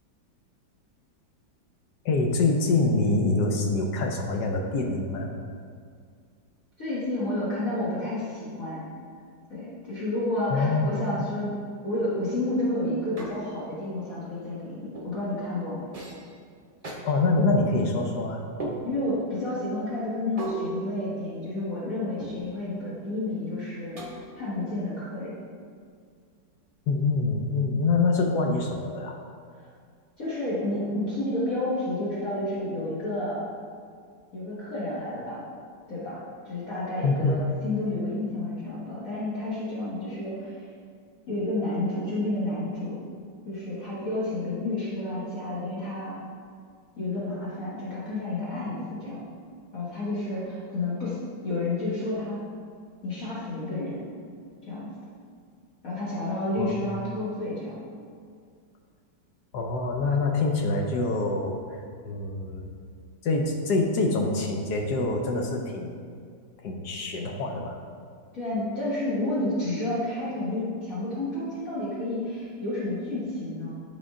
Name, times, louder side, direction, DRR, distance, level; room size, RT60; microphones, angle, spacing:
voice 1, 2.0-5.3 10.5-11.0 17.0-18.4 26.9-29.1 37.0-37.4 56.6-56.9 59.5-61.8 62.0-62.8 63.2-65.9 66.6-67.7, left 3 dB, 65° left, 1 dB, 1.2 m, -25 dB
voice 2, 6.8-8.9 9.5-11.6 11.8-15.9 18.8-24.0 24.4-25.3 29.6-29.7 30.2-33.4 34.3-35.4 35.9-40.6 41.3-43.0 43.5-46.2 47.0-49.3 49.7-52.4 53.0-54.0 54.6-54.9 55.8-57.7 68.3-73.7, left 1 dB, 50° left, -10 dB, 1.8 m, -30 dB
sound 1, 13.2-13.8 14.9-15.3 15.9-16.3 16.8-17.0 18.6-19.2 20.4-21.7 22.2-22.7 24.0-24.6, right 2 dB, 35° right, 0.5 m, -37 dB
10.5 x 4.3 x 3.7 m, 2.1 s
omnidirectional pair, 2.0 m